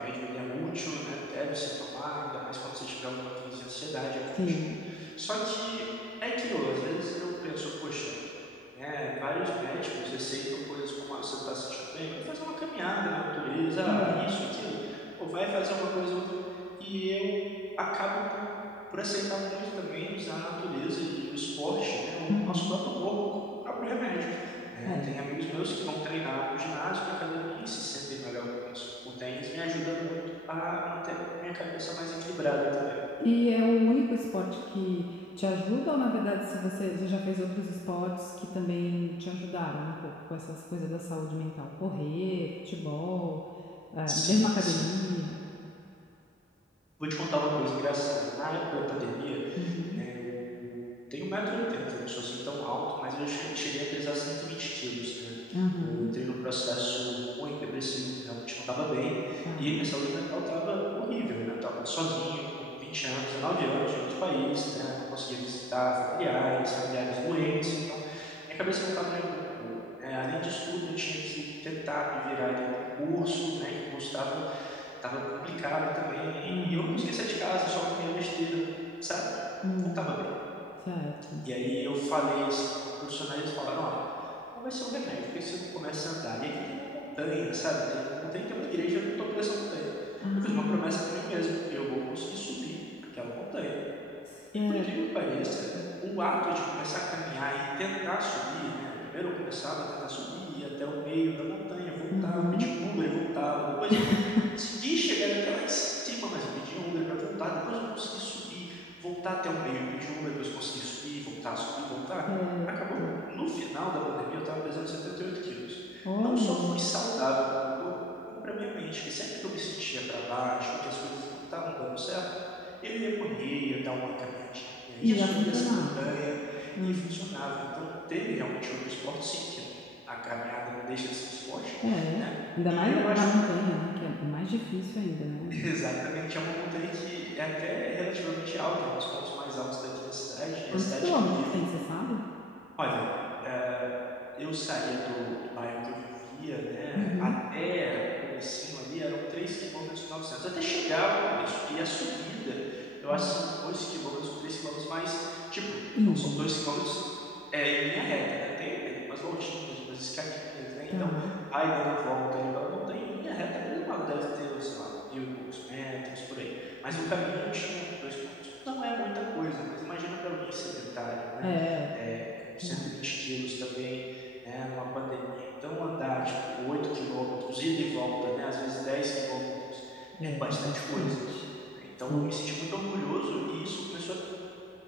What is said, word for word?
vídeo ele é útil, né? Deve ser tomado, ainda mais quando você tiver alguma crise de ansiedade, é útil. Sim. Só que é aquilo, às vezes eu penso, poxa, né, vários médicos receitam coisas como, ah, você está se sentindo bem, vai fazer uma caminhada na natureza, ah, isso, aquilo, ou vai fazer uma coisa ou outra, e eu acabo por, por aceitar muito também usar a natureza e o esporte, né, o nosso próprio corpo, como o próprio remédio. É, tem amigos meus que vão treinar no ginásio, na academia, e se sentem melhor com isso. O tênis me ajuda muito a manter a minha cabeça mais equilibrada também. E é o único esporte que te ajuda ou, na verdade, se você, você já fez outros esportes que também te ajudaram um pouco com essas coisas da saúde mental? Correr, futebol, é, mesmo academia? Vou te contar uma coisa engraçada. Na época da pandemia, uhum. é, tenho um metro e oitenta, não sou assim tão alto, mas eu cheguei a pesar cento e vinte quilos. Né? Uhum. Eu entrei num processo muito depressivo, realmente não estava bem, uhum. e minha saúde mental estava horrível, né? Eu estava sozinho, com vinte anos, dezenove anos, em outro país, né? Não conseguia visitar familiares, familiares doentes, então minha cabeça não estava nem um pouco. Além disso tudo, eu tinha que tentar me virar em um curso, né? Que o curso estava complicado também, e eu não conseguia sair de casa, só comia besteira, sabe? Uhum. Não estava bem. Certo. E aí eu falei assim, os profissionais falaram, ó, qual vai ser o remédio? Por que você não começa a andar? E aqui tem montanha, sabe? Tem montanha, tem uma igreja, eu não estou por essa montanha. Uhum. Eu fiz uma promessa para mim mesmo, eu vou conseguir subir aquela montanha. E por incrível que pareça, o ato de começar a caminhar e tentar subir, né? Primeiro eu começava a tentar subir, ia até o meio da montanha, voltava, uhum. pedia um Uber e voltava. Depois eu consegui chegar até lá em cima, mas eu pedi um Uber para voltar, depois eu consegui subir. Voltar até o meio, pedir uma, depois conseguir subir, voltar, subir, voltar. Hum. Acabou. No final da pandemia, eu estava pesando setenta e oito quilos. Hum. Não só fui saudável, como para minha mente, que sempre que eu me sentia para baixo, que as coisas não estavam dando certo, eu ia correr, ia dar uma caminhadinha, ia subir essa montanha, hum. e funcionava. Então, teve realmente outro esporte, sim, que a caminhada não deixa de ser esporte. É, né? Ainda mais na montanha, né? Que é mais difícil ainda, né? Exatamente, é uma montanha que é até relativamente alta, é um dos pontos mais altos daqui da cidade. Quantos quilômetros tem, você sabe? Olha, é, eu saí do, do bairro que eu vivia, né, uhum. até o comecinho ali, eram três quilômetros e novecentos. Até chegar ao começo, e a subida, eu acho que são dois quilômetros, três quilômetros mais, tipo, uhum. não são dois quilômetros é, em linha reta, né? Tem, tem umas voltinhas, umas escadinhas, né? Então, uhum. vai dando a volta ali pela montanha, em linha reta, mesmo ela deve ter, sei lá, mil e poucos metros, por aí. Mas o caminho tinha dois pontos. Não é muita coisa, mas imagina para alguém sedentário, né? É. É, cento e vinte quilos também, né? Numa pandemia. Então andar tipo oito quilômetros, ida e volta, né? Às vezes dez quilômetros, é bastante coisa. Então eu me senti muito orgulhoso e isso começou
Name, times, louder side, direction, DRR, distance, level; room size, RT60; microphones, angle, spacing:
voice 1, 0.0-4.4 4.9-5.8 6.2-8.2 8.7-16.2 16.5-17.5 17.8-18.6 18.9-23.1 23.4-28.4 28.7-28.9 29.2-30.2 30.5-33.0 44.1-44.7 47.0-50.8 51.1-69.2 69.6-72.6 73.0-78.7 79.0-79.4 79.9-80.3 81.4-89.9 90.4-92.8 93.1-93.8 94.7-95.7 96.0-104.0 104.6-112.2 112.8-117.9 118.3-122.2 122.6-132.3 132.7-133.3 135.5-141.5 142.8-143.0 143.4-144.0 144.4-157.0 157.5-168.2 168.6-181.2 181.7-184.2, equal, 5° left, -8 dB, 1.6 m, -33 dB
voice 2, 4.3-4.8 13.9-14.3 22.3-22.7 24.8-25.2 33.2-43.4 43.9-45.4 49.6-50.0 55.5-56.1 59.5-59.9 67.4-67.8 76.4-77.0 79.6-80.1 80.8-81.5 90.2-91.0 94.3-94.9 95.8-95.9 102.1-102.7 103.9-104.2 112.3-112.7 113.0-113.2 116.0-116.9 125.0-126.1 126.8-127.3 131.8-132.3 132.6-135.8 140.7-142.2 147.0-147.3 153.1-153.4 156.0-156.5 160.9-161.3 166.9-167.2 171.4-172.0 172.6-172.9 180.2-181.5 182.1-182.3, left 2 dB, 35° left, -1 dB, 0.4 m, -30 dB
11.5 x 6.6 x 3.3 m, 2.9 s
head